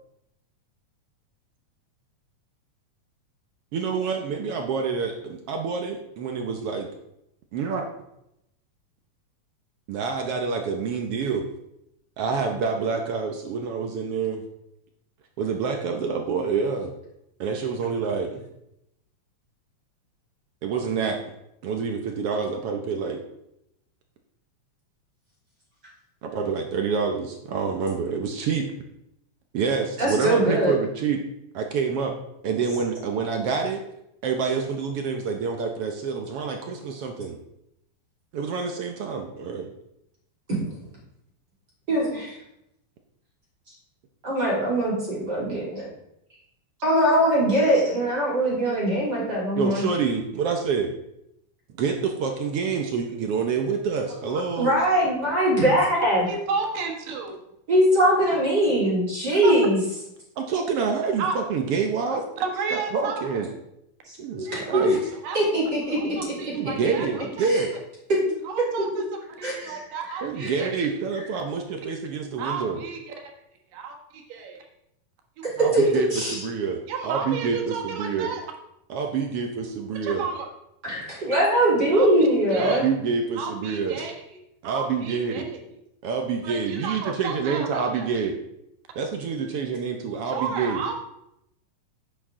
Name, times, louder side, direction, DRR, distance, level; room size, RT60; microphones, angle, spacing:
voice 1, 3.7-6.9 7.5-7.8 9.9-11.4 12.2-14.4 15.4-16.9 17.4-18.4 20.6-21.2 21.6-23.2 26.2-28.7 29.5-31.2 31.5-32.1 32.4-33.8 34.2-37.4 38.3-39.7 49.6-50.9 51.8-54.7 60.4-62.2 62.7-63.5 64.2-65.0 66.5-67.7 70.2-72.8 75.6-78.3 78.9-80.3 82.6-84.0 84.6-85.5 86.0-88.4 88.9-90.8, right 5 dB, 70° right, 4 dB, 1.4 m, -27 dB
voice 2, 30.0-30.7 40.5-40.6 41.9-42.4 44.2-45.9 46.8-49.8 54.6-56.3 57.7-59.8 64.1-64.9 65.3-66.3 67.5-67.7 69.4-69.8 70.4-70.5 71.2-71.3 75.7-75.8 76.1-76.4 80.8-82.9, right 1 dB, 30° right, -6 dB, 4.1 m, -22 dB
voice 3, 55.9-57.4 59.4-59.6 61.2-61.4 62.4-63.3 64.5-65.4 65.9-67.3 68.4-69.0 69.5-70.7 72.4-73.3 73.7-74.6 75.6-76.0 76.9-78.4 80.0-80.5 81.9-82.1 82.5-82.8 83.4-85.6 86.4-88.1 90.3-91.0, right 5 dB, 85° right, 2 dB, 3.2 m, -32 dB
10.5 x 8.5 x 3.8 m, 0.81 s
omnidirectional pair, 3.7 m